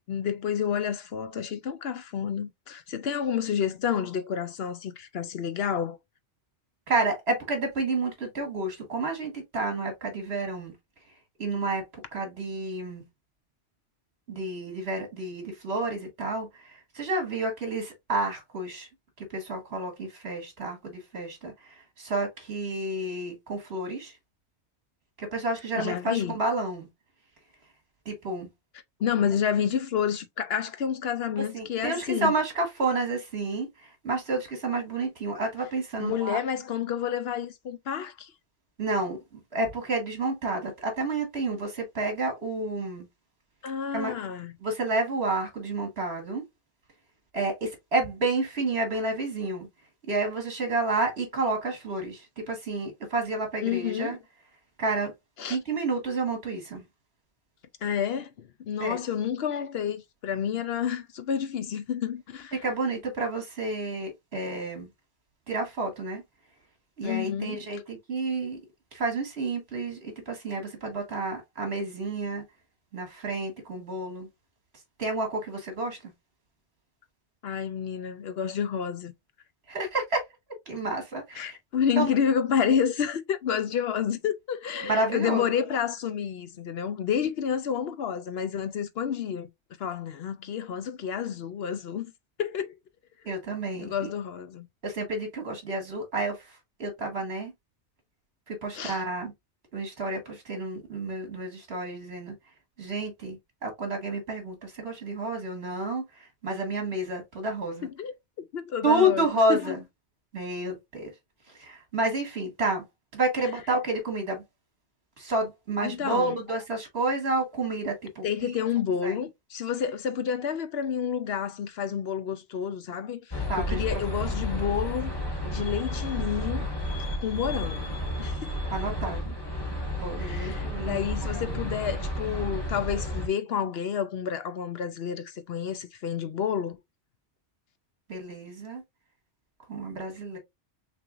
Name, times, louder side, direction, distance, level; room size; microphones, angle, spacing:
voice 1, 0.1-6.0 25.8-26.4 29.0-32.3 36.0-38.3 43.6-44.5 53.6-54.2 55.4-55.6 57.8-62.5 67.0-67.6 77.4-79.1 81.3-89.5 89.8-92.1 92.4-92.7 93.8-94.7 98.7-99.0 108.0-108.1 108.5-109.7 115.8-116.3 118.2-125.1 125.4-126.6 127.2-127.9 128.2-128.5 130.2-136.8, left 8 dB, 65° left, 0.8 m, -29 dB
voice 2, 6.9-10.7 11.4-11.8 12.1-13.1 14.3-18.9 19.3-24.1 25.2-26.9 28.1-28.5 31.5-36.4 38.8-43.1 43.9-44.1 44.6-46.4 47.3-49.7 50.0-54.2 54.8-55.1 55.5-56.8 58.8-59.0 62.5-64.9 65.5-66.2 67.0-68.6 68.9-72.4 72.9-74.3 75.0-76.1 79.7-80.2 80.7-81.6 82.0-82.1 84.8-85.4 93.2-94.1 94.8-97.5 98.5-99.3 99.7-102.4 102.8-107.9 108.8-109.8 110.3-111.1 111.6-112.9 113.1-114.4 115.2-118.5 119.0-119.2 123.5-124.2 128.7-129.4 129.9-131.6 138.1-138.8 139.7-140.4, right 2 dB, 65° right, 2.2 m, -30 dB
sound 1, 123.3-133.3, left 1 dB, 20° left, 1.3 m, -32 dB
5.9 x 3.3 x 2.4 m
omnidirectional pair, 1.2 m